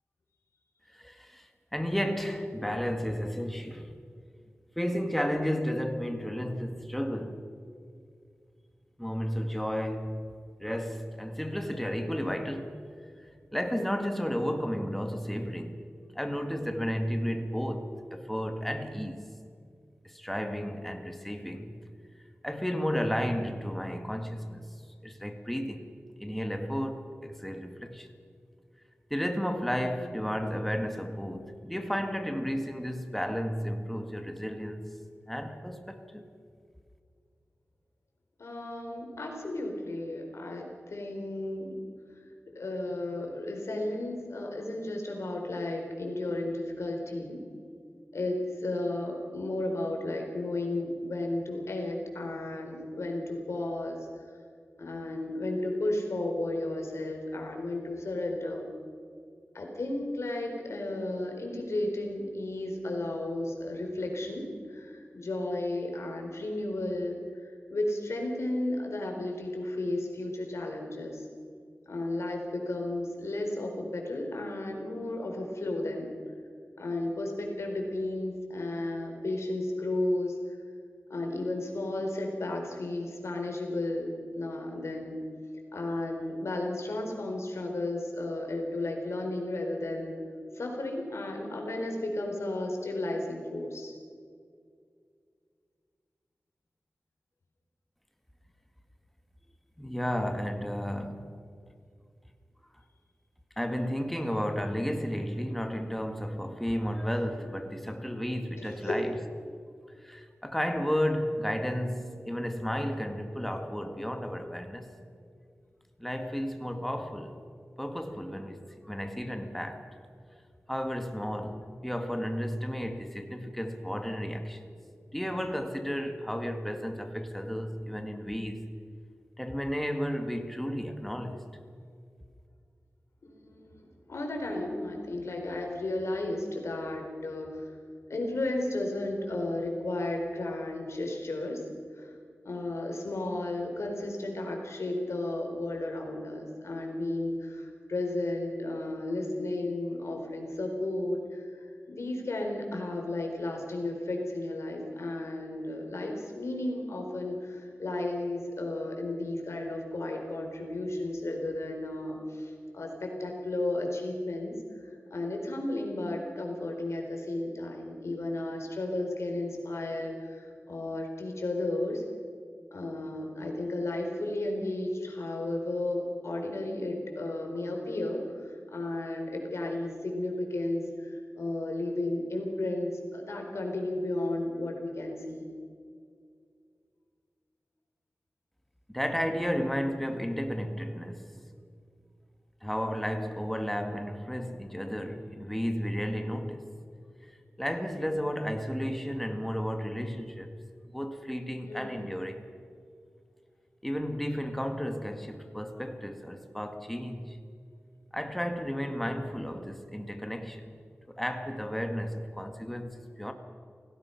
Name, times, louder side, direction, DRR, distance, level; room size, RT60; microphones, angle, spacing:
voice 1, 0.9-3.9 4.8-7.4 9.0-10.3 10.6-12.7 13.2-15.8 16.1-19.3 20.0-21.8 22.4-24.8 25.0-25.9 26.2-28.1 29.1-35.0 35.3-36.2 99.8-101.3 103.6-109.2 109.5-109.6 110.0-114.9 116.0-117.4 117.8-119.9 120.3-120.4 120.7-124.6 125.1-128.7 129.4-131.4 188.9-191.3 192.6-196.7 197.3-200.5 200.9-202.4 203.8-207.4 208.1-210.8 211.2-213.3, equal, 5° left, 6 dB, 1.8 m, -33 dB
voice 2, 38.4-41.8 42.5-47.4 48.1-54.2 54.8-58.6 59.5-71.3 71.9-76.1 76.8-80.6 81.1-84.1 84.3-85.2 85.7-90.2 90.5-93.9 108.6-109.0 133.2-137.7 138.1-141.6 142.0-142.1 142.4-164.6 164.8-172.0 172.7-185.5 201.7-202.1, left 2 dB, 85° left, 2 dB, 4.2 m, -33 dB
28.5 x 18.0 x 5.8 m, 2.2 s
wide cardioid pair, 80°, 5 cm